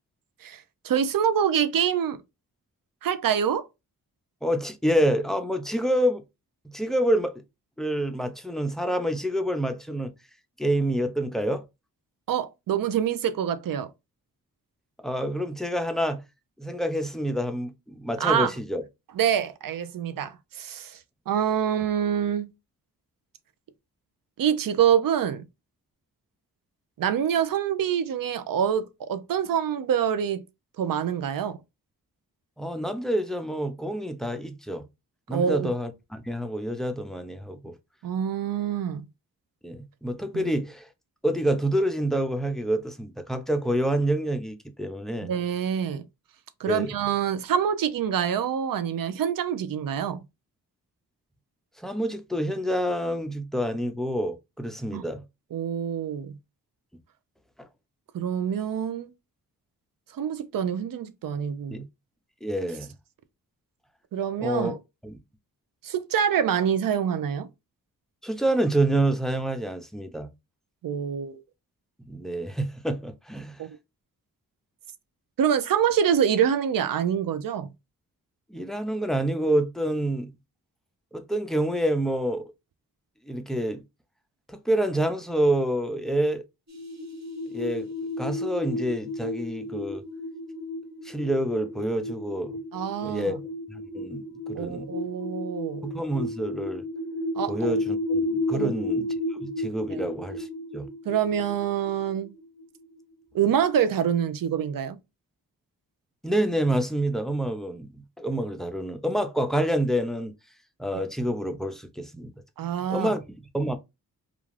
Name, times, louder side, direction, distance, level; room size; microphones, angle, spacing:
voice 1, 0.4-2.2 3.0-3.6 12.3-13.9 18.2-18.5 19.2-21.0 21.3-22.5 24.4-25.4 27.0-30.4 30.8-31.6 35.3-35.7 38.0-39.0 40.4-40.5 45.2-46.0 46.6-50.2 54.9-55.0 55.5-56.4 58.1-59.1 60.2-61.9 64.1-64.8 65.8-67.5 70.8-71.4 73.6-73.7 75.4-77.7 92.7-93.4 94.5-95.8 97.4-97.8 98.5-98.7 99.9-100.0 101.1-102.3 103.3-105.0 112.6-113.1, right 8 dB, 65° right, 0.5 m, -26 dB
voice 2, 4.4-6.2 6.7-7.4 7.8-10.1 10.6-11.6 15.0-16.2 16.6-18.8 32.6-34.8 35.3-37.7 39.6-40.9 41.2-45.3 46.6-46.9 51.8-55.2 57.6-57.7 61.7-61.8 62.4-62.9 64.4-64.8 65.0-65.2 68.2-70.3 72.1-73.6 78.5-80.3 81.1-82.4 83.3-83.8 84.5-86.4 87.5-87.9 88.2-90.0 91.0-92.6 93.0-93.4 93.7-94.9 95.8-96.8 97.5-99.1 99.4-100.5 100.7-100.9 106.2-110.3 110.8-112.3 112.9-113.2 113.5-113.8, right 1 dB, ahead, 0.5 m, -27 dB
sound 1, 86.7-103.0, left 1 dB, 45° right, 0.9 m, -33 dB
2.4 x 2.3 x 3.2 m
supercardioid pair, 45°, 37 cm